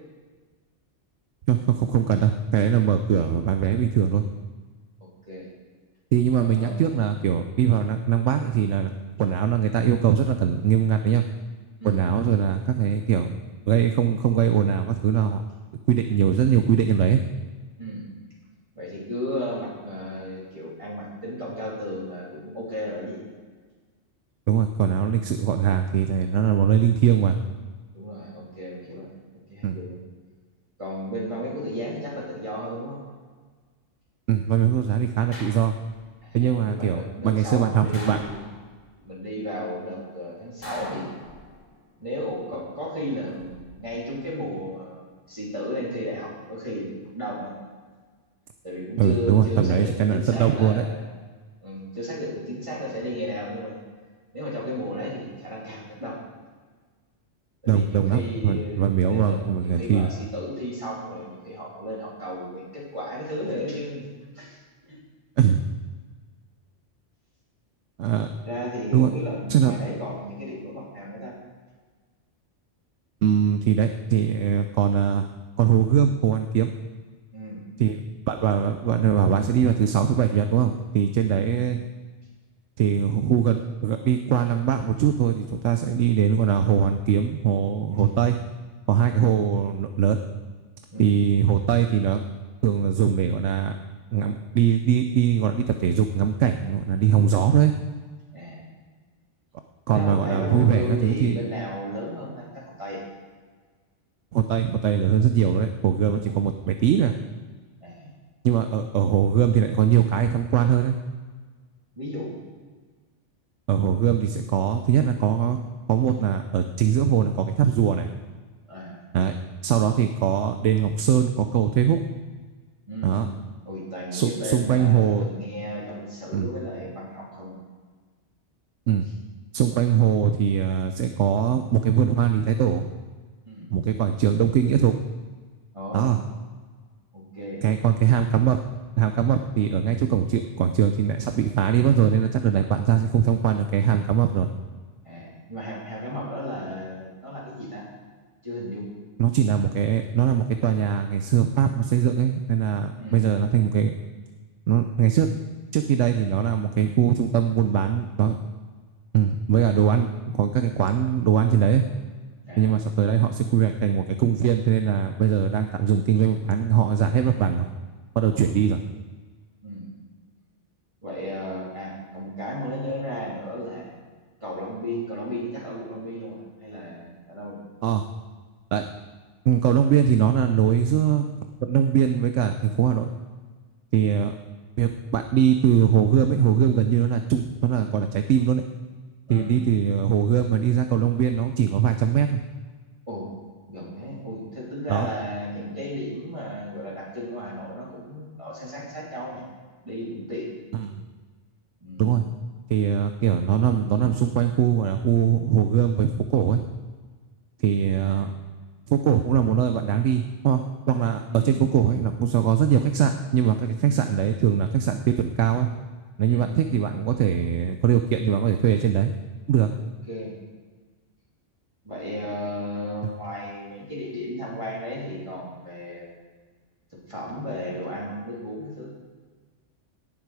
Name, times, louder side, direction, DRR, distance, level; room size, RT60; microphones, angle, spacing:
voice 1, 1.5-4.2 6.1-8.9 9.2-11.2 11.8-13.3 13.7-15.4 15.9-17.2 24.5-27.4 29.6-29.8 34.3-35.7 36.3-38.2 49.0-50.8 57.7-60.1 65.4-65.6 68.0-68.3 68.9-69.1 69.5-69.7 73.2-75.3 75.6-76.7 77.8-78.0 78.3-81.8 82.8-88.4 88.9-90.2 91.0-92.2 92.6-93.7 94.1-97.7 99.9-101.4 104.3-107.1 108.4-111.0 113.7-115.6 115.9-118.1 119.1-119.3 119.6-122.0 123.0-123.3 124.1-125.2 126.3-126.5 128.9-129.0 129.5-132.9 133.7-134.9 135.9-136.2 137.6-138.6 139.0-144.5 149.2-153.9 154.7-155.4 155.7-158.4 159.1-160.1 160.3-161.8 162.6-167.7 168.2-168.8 177.8-178.0 178.7-178.8 179.5-181.2 181.6-183.1 183.9-184.3 184.8-188.6 189.3-192.4 194.9-195.1 200.7-201.0 202.0-202.2 202.7-206.6 207.6-208.3 208.9-215.7 216.2-219.1 219.5-219.7, right 9 dB, 85° right, 8 dB, 1.0 m, -21 dB
voice 2, 6.4-6.8 11.8-12.0 17.8-18.1 18.7-23.2 27.9-29.1 29.5-30.0 30.8-33.0 36.2-38.4 39.0-41.1 42.0-47.5 48.6-51.1 51.6-53.8 54.3-56.2 57.6-64.1 64.3-65.0 68.3-71.4 77.3-77.6 81.3-81.5 87.9-88.1 89.1-89.3 90.9-91.1 98.3-98.6 99.9-103.0 106.3-106.4 107.8-108.1 112.0-112.3 118.7-119.0 122.9-123.2 123.6-127.6 133.4-133.7 135.7-136.1 137.1-137.6 145.0-147.9 148.4-148.9 152.9-153.2 162.4-162.7 168.3-168.5 169.6-169.9 171.0-174.0 174.4-177.6 189.3-189.5 193.1-193.3 193.7-199.4 199.8-200.5 201.8-202.2 207.9-208.3 211.3-211.5 213.8-214.0 216.3-216.5 220.1-220.3 221.8-226.1 226.9-228.9, equal, 25° right, -6 dB, 3.1 m, -34 dB
sound 1, 35.3-36.1 37.9-38.9 40.6-41.8 43.2-43.7, left 1 dB, 35° left, 3.3 m, -40 dB
18.0 x 7.5 x 4.8 m, 1.4 s
omnidirectional pair, 1.2 m